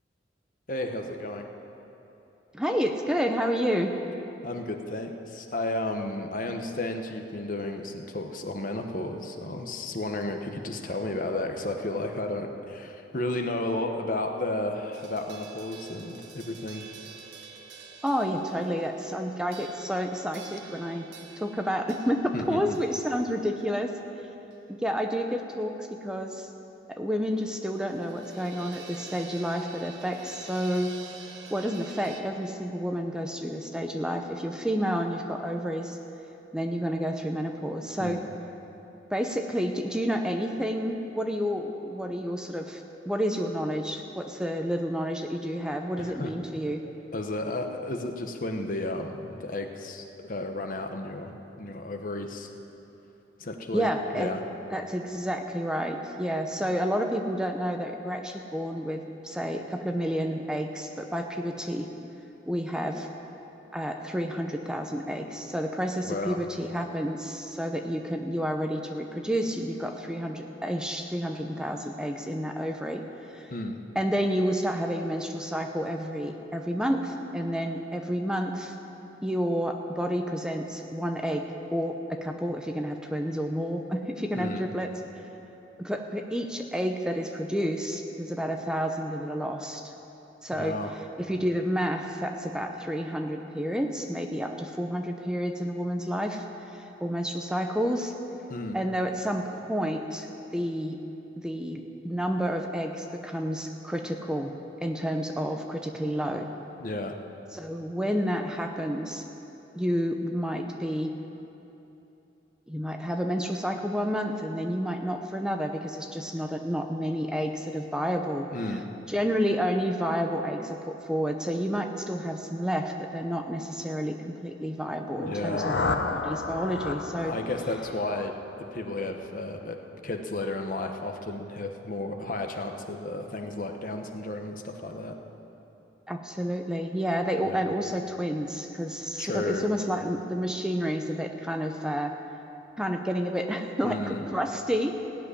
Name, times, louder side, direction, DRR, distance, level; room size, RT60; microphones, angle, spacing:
voice 1, 0.7-1.5 4.4-16.9 22.3-22.8 38.0-38.3 46.0-46.3 47.1-52.5 53.4-53.9 54.1-54.4 66.1-66.4 73.5-73.8 84.3-84.7 90.5-90.9 98.5-98.8 106.8-107.2 118.5-118.8 125.2-125.6 127.2-128.3 128.7-135.2 137.4-137.6 139.2-139.7 143.8-144.2, left 2 dB, 50° left, 5 dB, 1.0 m, -33 dB
voice 2, 2.5-4.0 18.0-21.1 21.4-24.0 24.7-26.5 27.0-31.0 31.5-36.0 36.5-38.2 39.1-46.8 53.7-54.3 54.7-61.9 62.5-63.1 63.7-73.5 73.9-78.8 79.2-81.4 81.7-84.9 85.8-89.8 90.4-90.8 91.2-98.1 98.7-100.3 100.5-101.0 101.4-104.5 104.8-106.5 107.5-109.2 109.7-111.2 112.7-118.8 119.1-125.8 126.1-127.3 136.1-142.1 142.8-144.9, equal, 5° right, 3 dB, 0.7 m, -30 dB
sound 1, 14.9-24.8 25.1-25.2 27.3-32.2, right 5 dB, 85° right, 1.3 m, -48 dB
sound 2, 125.1-129.0, left 3 dB, 75° left, 0.8 m, -32 dB
16.5 x 7.5 x 9.9 m, 3.0 s
head